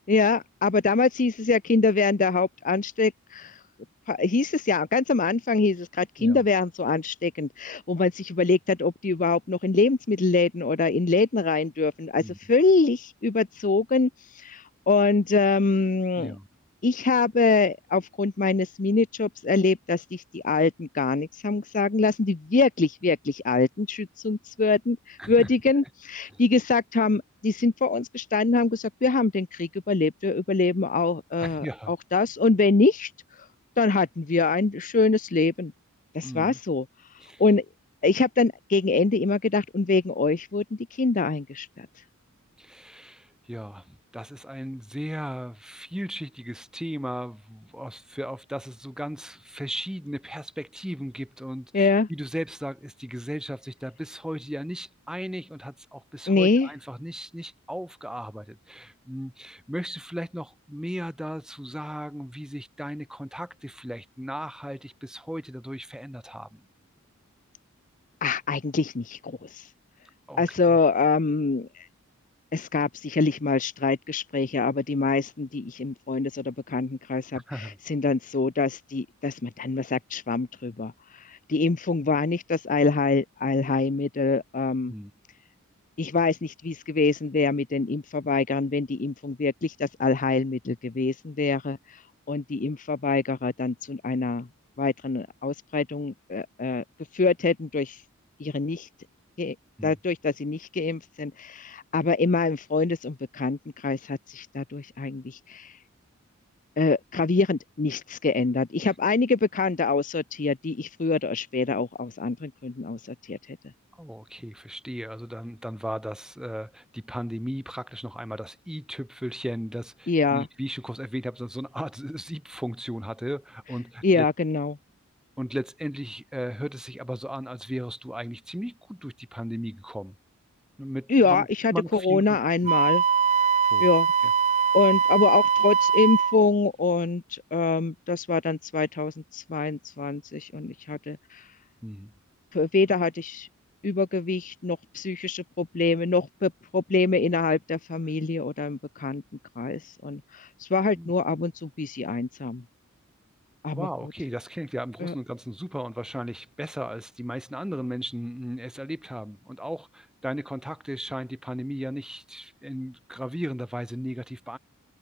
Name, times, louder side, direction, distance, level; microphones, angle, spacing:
voice 1, 0.1-3.6 4.1-16.4 16.8-33.5 33.8-35.7 36.1-36.8 37.4-37.6 38.0-40.6 40.9-41.9 51.7-52.1 56.3-56.7 68.2-69.7 70.4-71.9 72.5-84.9 86.0-92.0 92.3-94.5 94.8-96.8 97.1-98.0 98.4-98.9 99.4-99.5 99.8-105.8 106.8-113.6 120.1-120.5 124.0-124.8 131.1-133.0 133.8-134.1 134.7-141.5 142.5-143.5 143.8-149.2 149.6-152.6 153.6-153.9 155.0-155.1, left 4 dB, 40° left, 0.6 m, -24 dB
voice 2, 16.2-16.5 25.2-25.5 26.3-26.4 31.4-31.9 36.2-36.6 37.2-37.4 42.6-66.6 70.3-70.8 77.5-77.8 84.9-85.1 99.8-99.9 114.0-124.3 125.4-130.1 130.8-131.5 131.7-132.4 133.7-133.9 134.2-134.3 141.8-142.1 150.9-151.1 153.7-164.6, equal, 5° right, 6.0 m, -36 dB
Wind instrument woodwind instrument, 132.7-136.4, right 7 dB, 35° right, 0.9 m, -21 dB
head